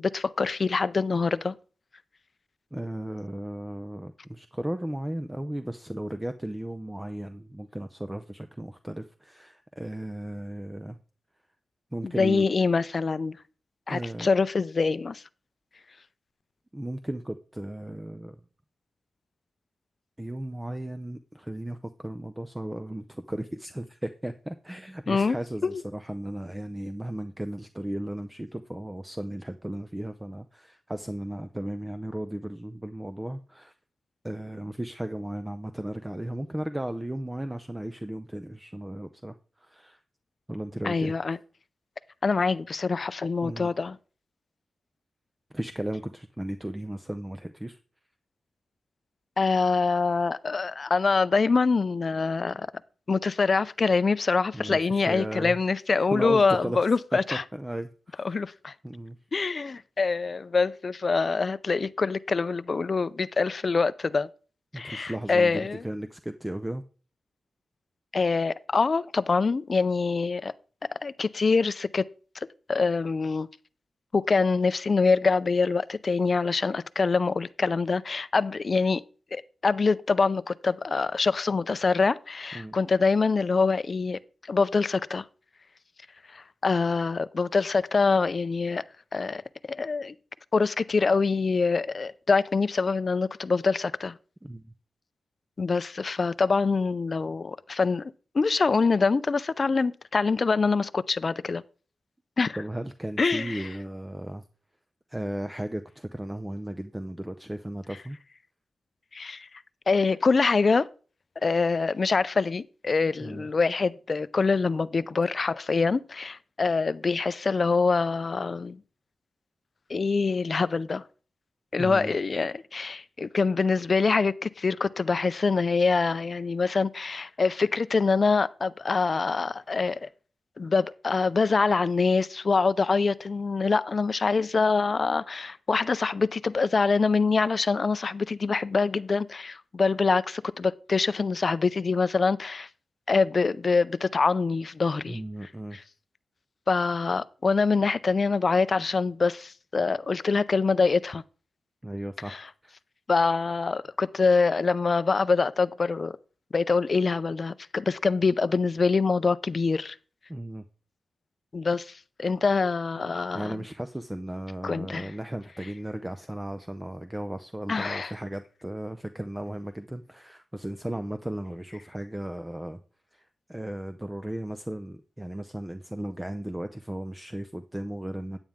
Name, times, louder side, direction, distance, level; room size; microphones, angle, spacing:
voice 1, 0.0-1.6 12.2-13.4 13.9-15.2 25.1-25.4 25.6-25.8 40.8-41.4 42.2-44.0 49.4-52.7 53.1-57.4 58.2-58.7 59.3-64.3 64.7-65.8 68.1-70.5 71.0-72.0 72.4-73.5 74.1-79.0 79.3-84.2 84.5-85.2 86.3-88.8 89.1-89.4 89.7-90.1 90.5-94.2 95.6-101.6 102.4-102.6 103.2-103.7 109.1-109.5 109.9-110.9 111.4-118.8 119.9-121.0 121.7-130.1 130.6-142.7 143.1-145.2 145.7-145.8 146.7-151.2 152.3-152.4 153.1-156.1 156.5-160.0 161.5-163.6 164.6-165.1 167.7-168.1, left 4 dB, 45° left, 0.4 m, -25 dB
voice 2, 2.7-11.0 11.9-12.4 13.9-14.3 16.7-18.4 20.2-33.7 34.2-40.0 40.5-41.1 43.4-43.7 45.5-47.8 54.5-55.6 56.1-56.9 57.3-58.4 58.8-59.2 64.7-66.8 82.5-82.8 94.4-94.7 102.6-104.4 105.1-108.2 113.2-113.5 121.8-122.1 145.1-145.8 151.8-152.3 152.6-152.8 160.3-160.6 163.0-172.8 173.1-178.4, right 1 dB, 10° right, 0.5 m, -35 dB
9.2 x 8.8 x 3.5 m
wide cardioid pair, 95°, 0 cm